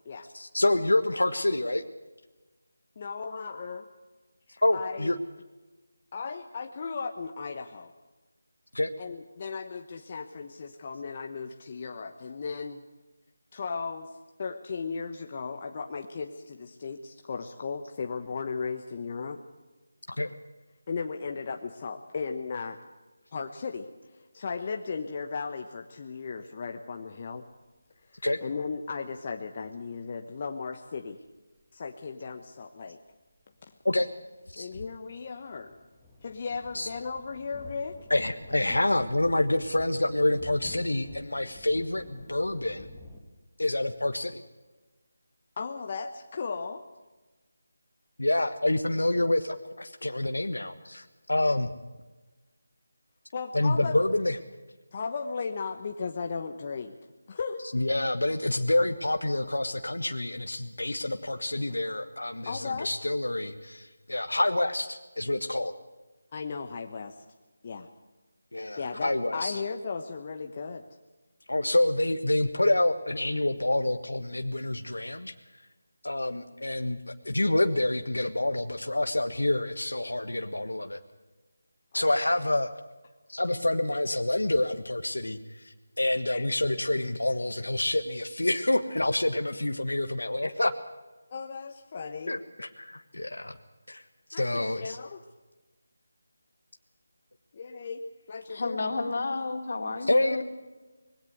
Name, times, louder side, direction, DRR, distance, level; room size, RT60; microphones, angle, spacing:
voice 1, 0.3-1.8 4.6-5.2 8.7-8.9 20.1-20.3 28.2-28.4 33.8-34.1 34.5-34.7 36.7-36.9 38.1-42.9 43.6-44.4 48.2-51.7 53.5-54.4 57.7-65.7 68.5-69.6 71.5-75.3 76.0-77.0 77.2-81.0 81.9-82.7 83.3-85.4 85.6-90.7 92.3-93.6 93.9-94.0 94.4-95.0 100.1-100.4, left 1 dB, 85° left, 8 dB, 1.4 m, -27 dB
voice 2, 3.0-3.9 4.5-5.1 6.1-7.9 9.0-12.8 13.5-14.1 14.4-19.4 20.9-22.8 23.3-27.4 28.1-31.2 31.7-33.0 33.6-33.7 34.6-35.7 36.2-38.0 45.6-46.8 53.3-54.0 54.9-57.0 57.3-57.7 62.4-62.9 66.3-67.2 67.6-67.9 68.5-70.8 81.9-82.3 86.3-86.5 91.3-92.4 94.3-95.2 97.5-99.0, left 5 dB, 35° left, 4 dB, 1.1 m, -36 dB
sound 1, 27.5-28.2 28.7-28.8 29.2-29.3 31.6-31.7 33.4-33.6 33.9-43.2, left 2 dB, ahead, 2.4 m, -49 dB
voice 3, 98.5-100.4, left 3 dB, 55° left, 5 dB, 3.2 m, -31 dB
21.0 x 17.0 x 7.8 m, 1.2 s
figure-of-eight pair, 165°, 0 cm